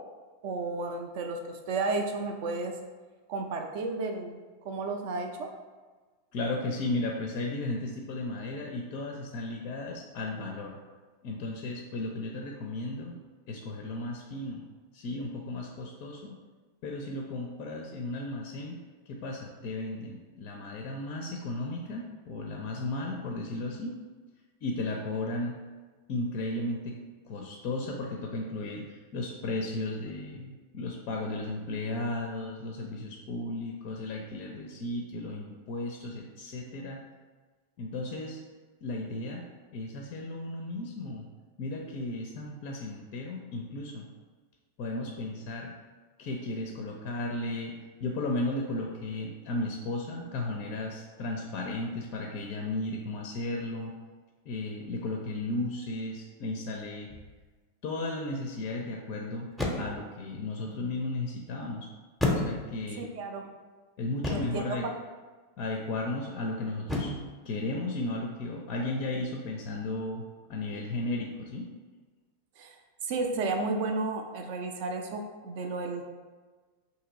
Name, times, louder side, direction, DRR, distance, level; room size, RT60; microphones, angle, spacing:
voice 1, 0.4-2.7 3.3-4.4 4.6-5.5 63.0-63.4 64.3-64.8 72.6-72.8 73.0-76.1, right 3 dB, 50° right, 4 dB, 0.4 m, -32 dB
voice 2, 6.3-10.8 11.2-13.2 13.5-14.6 14.9-16.4 16.8-18.8 19.1-24.0 24.6-25.5 26.1-27.0 27.3-37.0 37.8-38.4 38.8-39.4 39.7-41.3 41.6-44.1 44.8-45.7 46.2-47.7 48.0-53.9 54.5-57.1 57.8-59.5 59.8-61.9 62.3-63.1 64.0-64.9 65.6-67.1 67.5-70.2 70.5-71.7, left 2 dB, 45° left, 1 dB, 0.4 m, -35 dB
sound 1, 57.1-57.5 59.5-60.1 62.2-62.9 64.2-64.7 66.9-67.3, left 2 dB, ahead, 0.6 m, -31 dB
2.9 x 2.7 x 3.8 m, 1.4 s
figure-of-eight pair, 90°, 0 cm